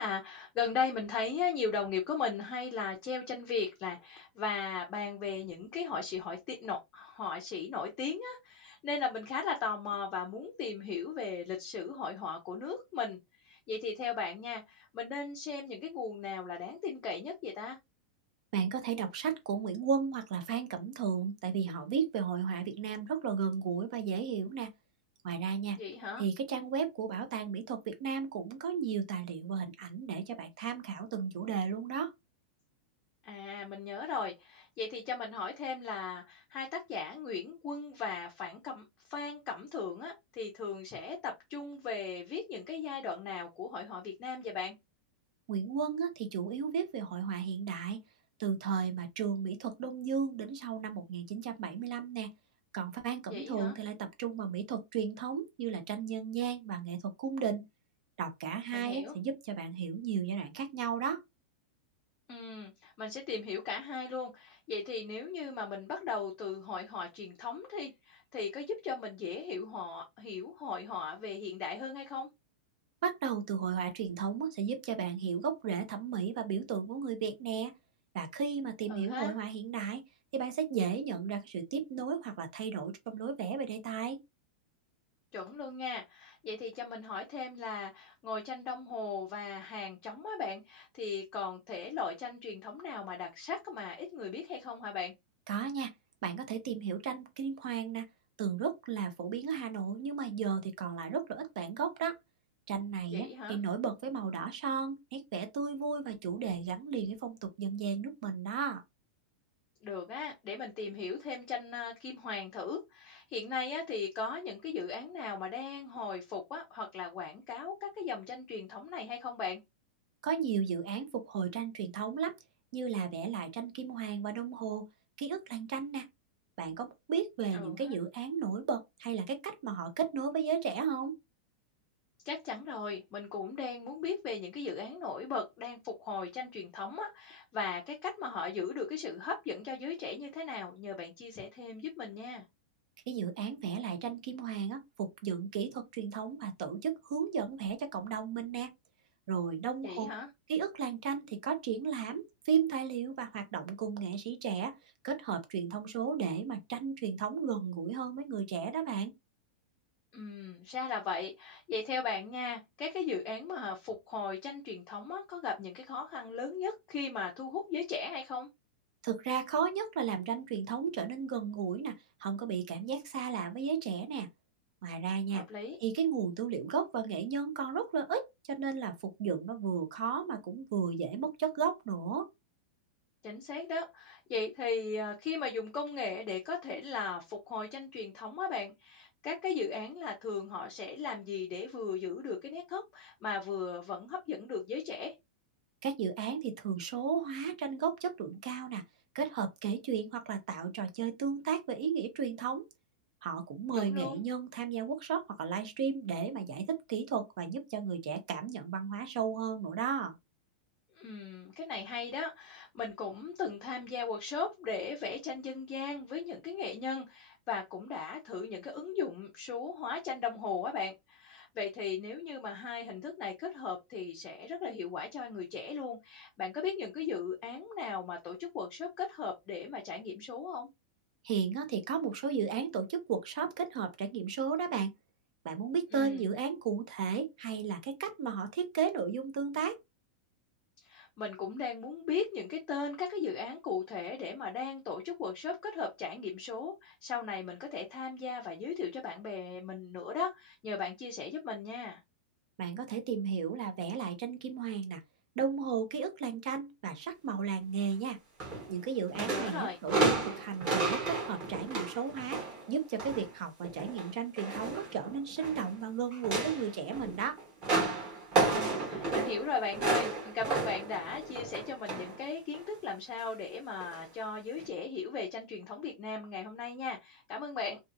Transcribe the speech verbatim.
À, gần đây mình thấy á, nhiều đồng nghiệp của mình hay là treo tranh Việt là và bàn về những cái họa sĩ hỏi ti nọ họa sĩ nổi tiếng á, nên là mình khá là tò mò và muốn tìm hiểu về lịch sử hội họa của nước mình. Vậy thì theo bạn nha, mình nên xem những cái nguồn nào là đáng tin cậy nhất vậy ta? Bạn có thể đọc sách của Nguyễn Quân hoặc là Phan Cẩm Thượng, tại vì họ viết về hội họa Việt Nam rất là gần gũi và dễ hiểu nè. Ngoài ra nha, Vậy hả? thì cái trang web của Bảo tàng Mỹ thuật Việt Nam cũng có nhiều tài liệu và hình ảnh để cho bạn tham khảo từng chủ đề luôn đó. À, mình nhớ rồi. Vậy thì cho mình hỏi thêm là hai tác giả Nguyễn Quân và Phản Cẩm Phan Cẩm Thượng á, thì thường sẽ tập trung về viết những cái giai đoạn nào của hội họa Việt Nam vậy bạn? Nguyễn Quân á, thì chủ yếu viết về hội họa hiện đại, từ thời mà trường mỹ thuật Đông Dương đến sau năm một nghìn chín trăm bảy mươi lăm nè. Còn Phan Cẩm Vậy Thượng hả? thì lại tập trung vào mỹ thuật truyền thống như là tranh nhân gian và nghệ thuật cung đình. Đọc cả Mình hai á, hiểu. sẽ giúp cho bạn hiểu nhiều giai đoạn khác nhau đó. Ừm, mình sẽ tìm hiểu cả hai luôn. Vậy thì nếu như mà mình bắt đầu từ hội họa truyền thống thì thì có giúp cho mình dễ hiểu họ hiểu hội họa về hiện đại hơn hay không? Bắt đầu từ hội họa truyền thống á, sẽ giúp cho bạn hiểu gốc rễ thẩm mỹ và biểu tượng của người Việt nè. Và khi mà tìm Ừ hiểu hội ha. họa hiện đại thì bạn sẽ dễ nhận ra sự tiếp nối hoặc là thay đổi trong lối vẽ về đề tài. Chuẩn luôn nha. Vậy thì cho mình hỏi thêm là ngồi tranh đồng hồ và hàng trống á bạn, thì còn thể loại tranh truyền thống nào mà đặc sắc mà ít người biết hay không hả bạn? Có nha, bạn có thể tìm hiểu tranh Kim Hoàng nè, từng rất là phổ biến ở Hà Nội nhưng mà giờ thì còn lại rất là ít bản gốc đó. Tranh này á, Vậy thì hả? nổi bật với màu đỏ son, nét vẽ tươi vui và chủ đề gắn liền với phong tục dân gian nước mình đó. Được á, để mình tìm hiểu thêm tranh à, Kim Hoàng thử. Hiện nay á, thì có những cái dự án nào mà đang hồi phục á, hoặc là quảng cáo các cái dòng tranh truyền thống này hay không bạn? Có nhiều dự án phục hồi tranh truyền thống lắm, như là vẽ lại tranh kim hoàn và đồng hồ, ký ức làng tranh nè. Bạn có muốn biết về những Ừ cái ha. dự án nổi bật hay là cái cách mà họ kết nối với giới trẻ không? Chắc chắn rồi, mình cũng đang muốn biết về những cái dự án nổi bật đang phục hồi tranh truyền thống á, và cái cách mà họ giữ được cái sự hấp dẫn cho giới trẻ như thế nào, nhờ bạn chia sẻ thêm giúp mình nha. Cái dự án vẽ lại tranh kim hoàn á, phục dựng kỹ thuật truyền thống và tổ chức hướng dẫn vẽ cho cộng đồng mình nè. Rồi đồng Vậy hồ, hả? ký ức làng tranh thì có triển lãm, phim tài liệu và hoạt động cùng nghệ sĩ trẻ, kết hợp truyền thông số để mà tranh truyền thống gần gũi hơn với người trẻ đó bạn. Ừm, ra là vậy. Vậy theo bạn nha, các cái dự án mà phục hồi tranh truyền thống á, có gặp những cái khó khăn lớn nhất khi mà thu hút giới trẻ hay không? Thực ra khó nhất là làm tranh truyền thống trở nên gần gũi nè, không có bị cảm giác xa lạ với giới trẻ nè. Ngoài ra nha, Hợp lý. thì cái nguồn tư liệu gốc và nghệ nhân còn rất là ít, cho nên là phục dựng nó vừa khó mà cũng vừa dễ mất chất gốc nữa. Chính xác đó. Vậy thì, à, khi mà dùng công nghệ để có thể là phục hồi tranh truyền thống á bạn, các cái dự án là thường họ sẽ làm gì để vừa giữ được cái nét gốc mà vừa vẫn hấp dẫn được giới trẻ? Các dự án thì thường số hóa tranh gốc chất lượng cao nè, kết hợp kể chuyện hoặc là tạo trò chơi tương tác về ý nghĩa truyền thống. Họ cũng mời Chuẩn nghệ luôn. nhân tham gia workshop hoặc là livestream để mà giải thích kỹ thuật và giúp cho người trẻ cảm nhận văn hóa sâu hơn nữa đó. Ừm, cái này hay đó. Mình cũng từng tham gia workshop để vẽ tranh dân gian với những cái nghệ nhân và cũng đã thử những cái ứng dụng số hóa tranh đồng hồ á bạn. Vậy thì nếu như mà hai hình thức này kết hợp thì sẽ rất là hiệu quả cho người trẻ luôn. Bạn có biết những cái dự án nào mà tổ chức workshop kết hợp để mà trải nghiệm số không? Hiện á, thì có một số dự án tổ chức workshop kết hợp trải nghiệm số đó bạn. Bạn muốn biết tên Ừm, dự án cụ thể hay là cái cách mà họ thiết kế nội dung tương tác? mình cũng đang muốn biết những cái tên các cái dự án cụ thể để mà đang tổ chức workshop kết hợp trải nghiệm số. Sau này mình có thể tham gia và giới thiệu cho bạn bè mình nữa đó. Nhờ bạn chia sẻ giúp mình nha. Bạn có thể tìm hiểu là vẽ lại tranh kim hoàn nè, đồng hồ ký ức làng tranh và sắc màu làng nghề nha. Những cái dự án Nhớ này á, rồi. tổ chức thực hành và kết hợp trải nghiệm số hóa, giúp cho cái việc học và trải nghiệm tranh truyền thống nó trở nên sinh động và gần gũi với người trẻ mình đó. Mình hiểu rồi bạn ơi. Cảm ơn bạn đã chia sẻ cho mình những cái kiến thức làm sao để mà cho giới trẻ hiểu về tranh truyền thống Việt Nam ngày hôm nay nha. Cảm ơn bạn.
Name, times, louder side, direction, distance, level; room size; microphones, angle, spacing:
voice 1, 0.0-17.8 25.8-26.2 33.2-44.7 53.3-53.8 58.7-59.1 62.3-72.3 78.9-79.3 85.3-95.1 103.1-103.6 109.8-119.6 127.5-127.9 132.2-142.4 149.8-150.3 160.1-168.5 175.3-175.8 183.2-195.1 203.7-204.2 211.0-230.7 235.9-236.2 240.8-252.0 259.1-259.8 268.2-277.8, left 5 dB, 20° left, 0.5 m, -38 dB
voice 2, 18.5-24.7 25.2-25.8 26.2-32.1 45.5-48.0 48.4-52.3 52.7-57.7 58.2-61.2 73.0-77.7 78.1-80.0 80.3-84.2 95.5-95.9 96.2-98.1 98.4-102.2 102.7-108.8 120.2-122.3 122.7-124.9 125.2-126.1 126.6-131.1 143.1-148.7 149.3-150.1 150.5-154.7 155.0-159.1 169.0-171.9 172.2-174.3 174.8-175.4 175.8-182.3 195.8-198.8 199.1-202.6 203.2-210.2 231.2-234.9 235.4-239.8 252.6-255.0 255.4-258.2 258.7-262.4 262.7-267.4, right 7 dB, 55° right, 0.8 m, -34 dB
sound 1, 258.4-258.9 259.1-263.3 263.6-265.7 266.1-272.2 272.5-272.8 273.8-274.0 274.6-274.7, right 3 dB, 25° right, 1.2 m, -33 dB
2.6 x 2.5 x 2.5 m
supercardioid pair, 170°, 5 cm